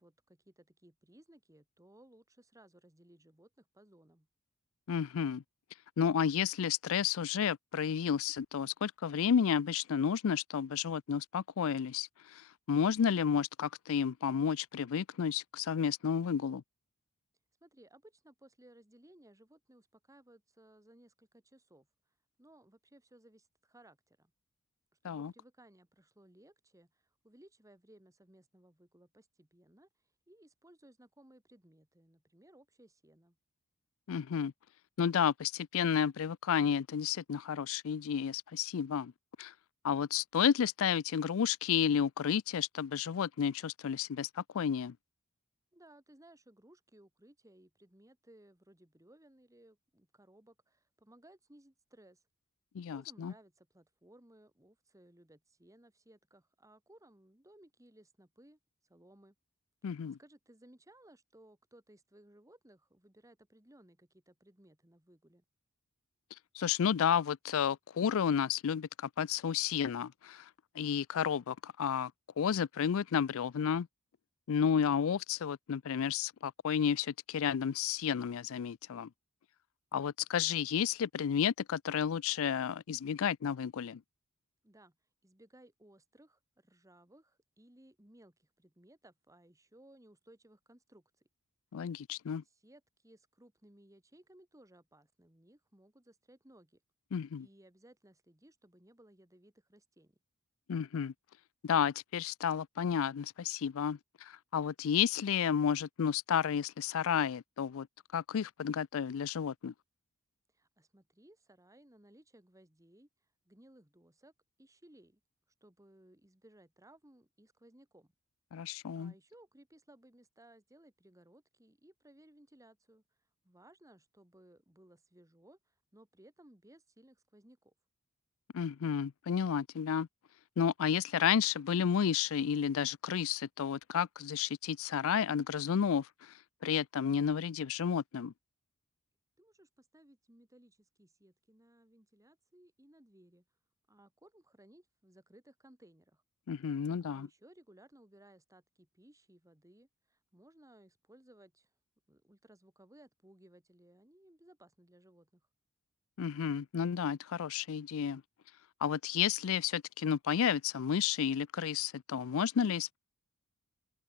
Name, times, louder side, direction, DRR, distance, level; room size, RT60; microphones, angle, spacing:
voice 1, 0.0-4.3 17.6-21.9 22.4-24.3 25.0-29.9 30.3-33.4 45.7-52.2 52.9-59.4 59.8-65.4 84.6-85.0 85.2-91.3 92.4-96.8 97.4-100.2 110.5-113.1 113.5-114.3 114.6-115.2 115.6-118.1 118.9-123.0 123.4-127.7 139.4-143.4 143.9-146.2 147.0-151.7 152.1-155.5, right 1 dB, 15° right, 1.9 m, -61 dB
voice 2, 4.9-5.4 6.0-16.6 25.0-25.3 34.1-34.5 35.0-39.1 39.4-39.5 39.8-44.9 52.7-53.3 59.8-60.2 66.6-70.5 70.8-72.1 72.4-73.9 74.5-79.1 79.9-84.0 91.7-92.4 97.1-97.5 100.7-101.1 101.6-107.9 108.1-109.7 118.5-119.1 128.5-130.1 130.6-136.3 136.6-138.3 146.5-147.3 156.2-158.2 158.8-163.0, left 8 dB, 60° left, 0.4 m, -31 dB
open air
head